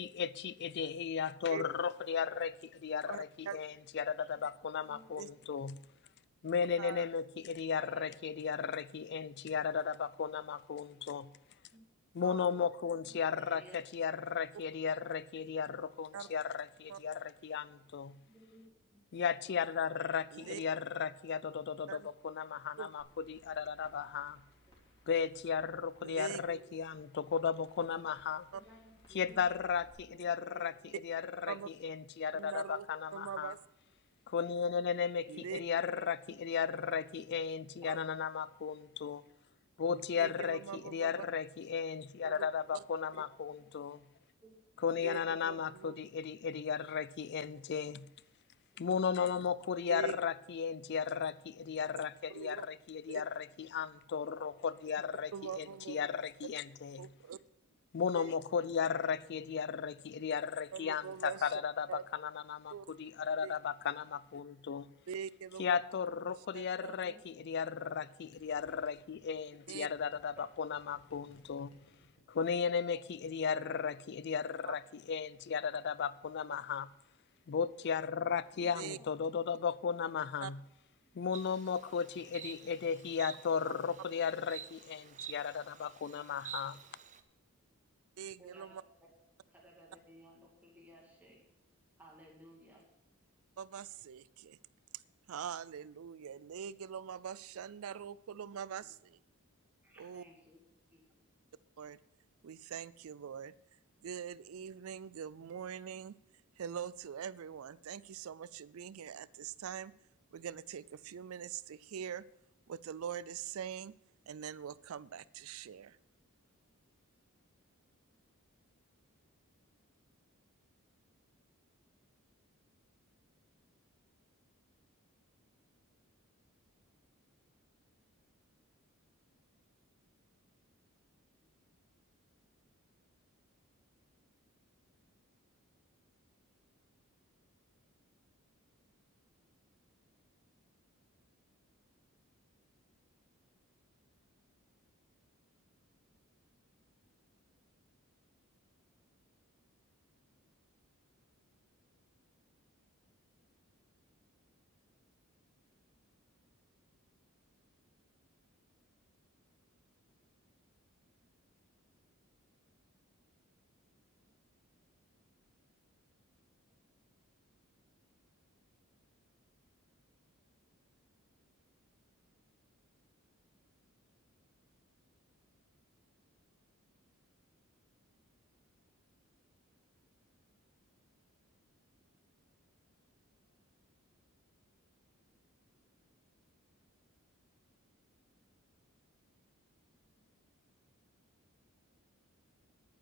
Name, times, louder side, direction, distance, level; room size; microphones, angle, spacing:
voice 1, 0.0-5.8 6.4-11.3 12.1-18.2 19.1-24.4 25.1-28.5 29.1-31.6 31.8-33.5 34.3-39.2 39.8-44.0 44.8-48.1 48.8-57.1 57.9-64.9 65.6-71.8 72.3-76.9 77.5-80.6 81.1-86.8, left 6 dB, 50° left, 0.4 m, -35 dB
voice 2, 3.1-3.6 5.2-5.3 6.8-7.0 12.2-12.4 16.1-16.3 16.9-17.0 20.3-20.6 21.9-22.1 22.8-22.9 26.0-26.4 28.5-28.6 31.5-31.7 32.4-32.9 33.1-33.6 35.3-35.6 37.9-38.0 39.9-41.2 42.2-42.5 42.7-42.8 45.0-46.0 49.8-50.2 52.0-52.1 52.3-52.7 53.1-53.2 55.3-56.1 57.0-57.4 58.1-58.3 60.7-61.5 61.9-62.0 62.7-62.9 63.4-63.5 65.1-65.8 66.5-67.0 69.7-69.9 74.7-74.8 78.6-79.0 80.4-80.5 83.7-83.8 88.2-88.8 93.6-94.6 94.9-95.0 95.3-99.2 100.0-100.2 101.8-102.0 102.4-103.5 104.0-106.1 106.6-109.9 110.3-112.2 112.7-113.9 114.3-116.0, right 8 dB, 65° right, 0.4 m, -43 dB
voice 3, 13.1-13.8 16.1-16.2 18.3-19.0 20.4-20.8 26.0-26.7 28.5-29.4 30.1-30.6 35.2-35.9 37.8-38.0 43.1-43.2 43.6-43.8 44.4-44.6 54.4-54.5 55.1-55.2 59.0-59.6 67.0-67.2 72.9-73.0 73.3-73.9 78.5-79.1 88.4-89.1 89.5-91.4 92.0-92.9 98.8-98.9 99.8-100.6 100.9-101.3, right 1 dB, 5° right, 2.4 m, -59 dB
sound 1, 23.0-29.9, equal, 20° left, 3.1 m, -67 dB
Gurgling, 68.3-73.0, left 1 dB, 80° left, 1.8 m, -64 dB
Insect, 81.3-87.2, right 8 dB, 35° right, 0.7 m, -50 dB
10.5 x 9.5 x 6.0 m
head